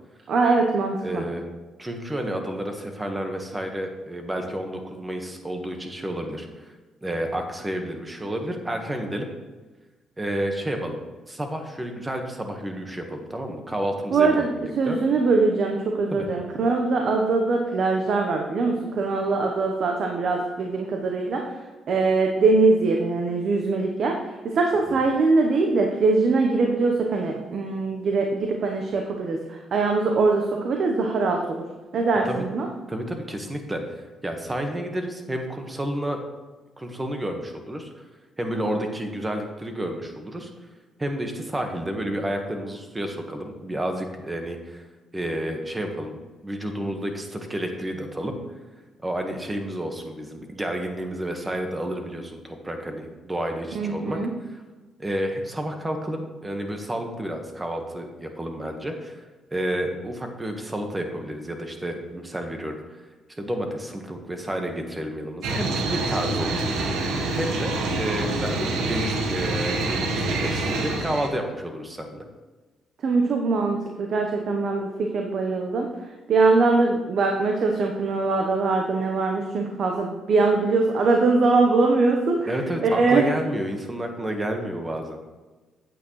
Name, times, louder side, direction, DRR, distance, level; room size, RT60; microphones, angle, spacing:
voice 1, 0.3-1.2 14.1-21.5 21.9-31.6 31.9-32.7 53.7-54.3 73.0-75.9 76.3-82.5 82.8-83.3, right 3 dB, 60° right, 2 dB, 1.1 m, -22 dB
voice 2, 1.0-1.5 1.8-6.6 7.0-9.3 10.2-11.0 11.3-15.0 16.1-16.3 24.9-25.0 32.2-32.4 32.9-36.2 36.8-37.9 38.4-40.5 41.0-44.9 45.1-46.1 46.4-48.3 49.0-54.2 54.5-54.6 55.0-59.2 59.5-63.0 63.4-67.0 67.3-72.2 82.5-85.2, right 1 dB, 15° right, 4 dB, 1.5 m, -30 dB
sound 1, 65.4-71.3, right 2 dB, 90° right, 1.4 m, -26 dB
8.9 x 8.3 x 3.3 m, 1.3 s
cardioid pair, 90°, 0 cm